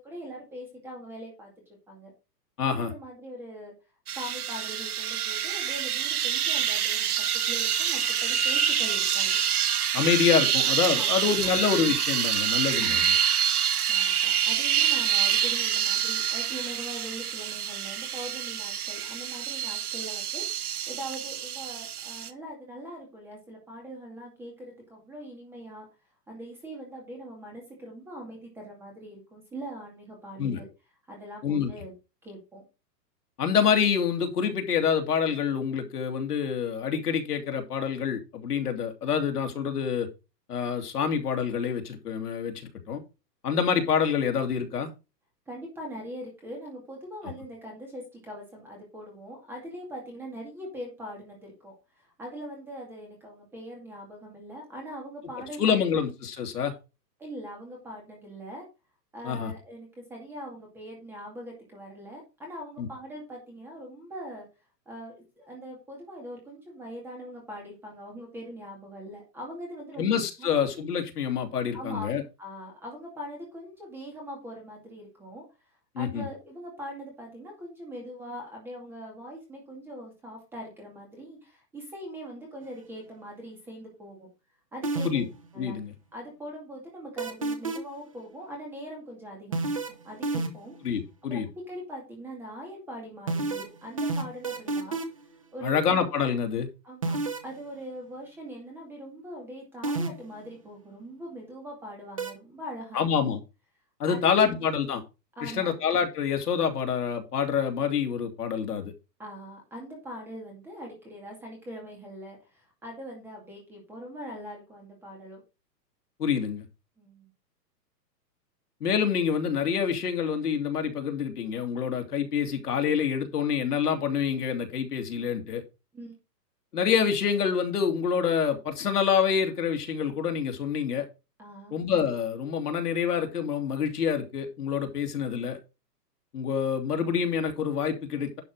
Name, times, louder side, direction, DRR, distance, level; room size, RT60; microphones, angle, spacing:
voice 1, 0.0-1.5 1.9-2.1 2.6-3.7 4.1-9.4 11.0-11.6 12.8-13.1 13.9-20.4 20.9-25.9 26.3-30.7 31.1-31.9 32.2-32.6 45.5-55.7 57.2-58.6 59.1-64.5 64.9-70.5 71.7-75.4 76.0-84.3 84.7-85.2 85.5-85.8 86.1-89.7 90.0-90.7 91.2-91.4 91.7-95.0 95.5-95.8 96.8-103.1 104.0-104.5 105.4-105.7 109.2-115.4 117.0-117.3 125.9-126.1 131.4-131.8, equal, 5° right, 0 dB, 2.3 m, -42 dB
voice 2, 2.6-2.9 9.9-13.2 30.4-30.6 31.4-31.7 33.4-40.1 40.5-43.0 43.4-44.9 55.6-56.7 59.2-59.5 62.8-62.9 70.0-72.2 75.9-76.2 85.0-85.3 85.6-85.9 90.8-91.5 95.6-96.7 102.9-103.4 104.0-105.0 105.4-108.9 116.2-116.7 118.8-125.6 126.7-131.0 131.7-135.6 136.3-138.4, left 7 dB, 65° left, 5 dB, 2.6 m, -27 dB
sound 1, 4.1-22.3, right 9 dB, 60° right, 1.3 m, -27 dB
sound 2, 84.8-85.4 87.2-88.0 89.5-90.8 93.3-95.3 97.0-97.5 99.8-100.4 102.2-102.3, right 3 dB, 20° right, 0.7 m, -29 dB
11.0 x 5.4 x 4.8 m, 0.28 s
hypercardioid pair, 180°, 50 cm